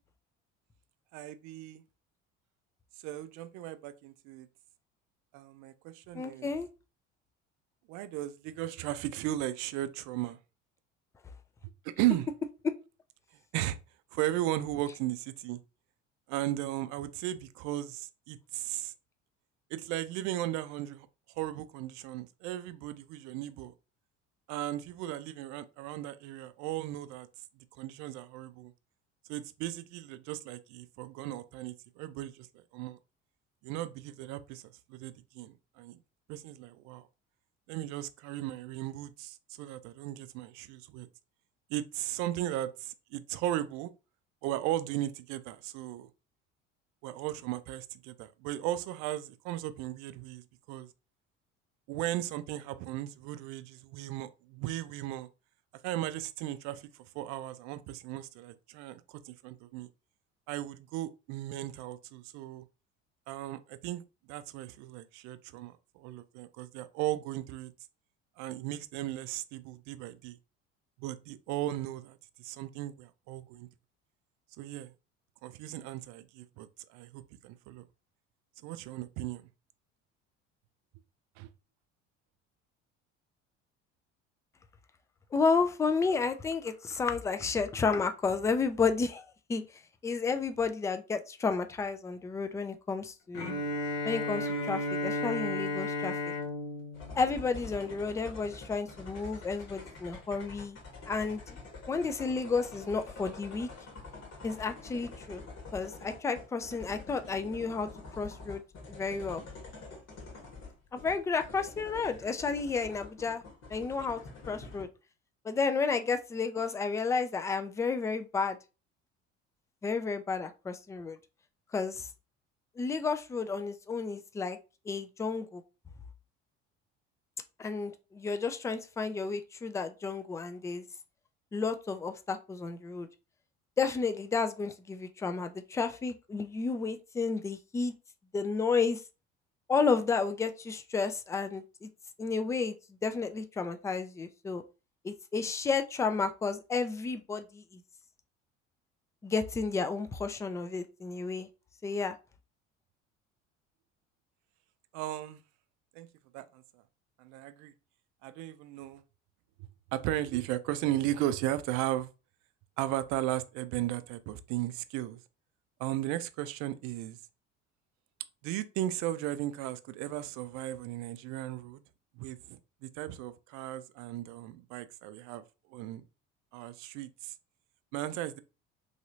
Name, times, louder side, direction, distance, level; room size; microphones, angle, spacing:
voice 1, 1.1-1.8 3.0-4.5 5.3-6.5 7.9-10.4 11.8-12.3 13.5-13.8 14.1-15.6 16.3-18.9 19.7-21.1 21.4-23.7 24.5-27.3 27.8-28.7 29.3-33.0 33.6-34.6 34.9-36.0 36.3-37.1 37.7-41.1 41.7-43.9 44.4-46.1 47.0-50.4 50.7-50.9 51.9-55.3 55.8-56.9 57.1-59.9 60.5-62.7 63.3-64.0 64.3-67.7 68.4-70.4 71.0-73.7 74.6-74.9 75.4-77.8 78.6-79.5 81.4-81.5 154.9-155.4 155.9-156.1 156.3-156.6 157.2-157.7 158.2-159.0 159.9-162.1 162.8-165.2 165.8-167.2 168.4-171.8 172.2-175.4 175.7-176.0 176.5-177.3 177.9-178.4, right 14 dB, 50° right, 0.5 m, -36 dB
voice 2, 6.1-6.7 85.3-93.5 94.0-96.2 97.2-100.8 101.1-101.6 101.9-103.7 104.4-105.4 105.7-107.9 108.2-108.6 108.9-109.4 110.9-113.4 113.7-114.2 114.5-114.9 115.4-118.6 119.8-121.2 121.7-122.1 122.8-124.6 124.9-125.6 127.6-130.8 131.5-133.1 133.8-137.9 138.3-139.0 139.7-141.9 142.2-142.8 143.0-144.6 145.0-147.8 149.2-151.5 151.8-152.1, left 4 dB, 10° left, 0.3 m, -32 dB
Bowed string instrument, 93.3-98.3, left 1 dB, 65° left, 0.9 m, -34 dB
sound 1, 96.9-114.8, left 3 dB, 45° left, 1.4 m, -47 dB
3.2 x 2.7 x 2.7 m
figure-of-eight pair, 60°, 37 cm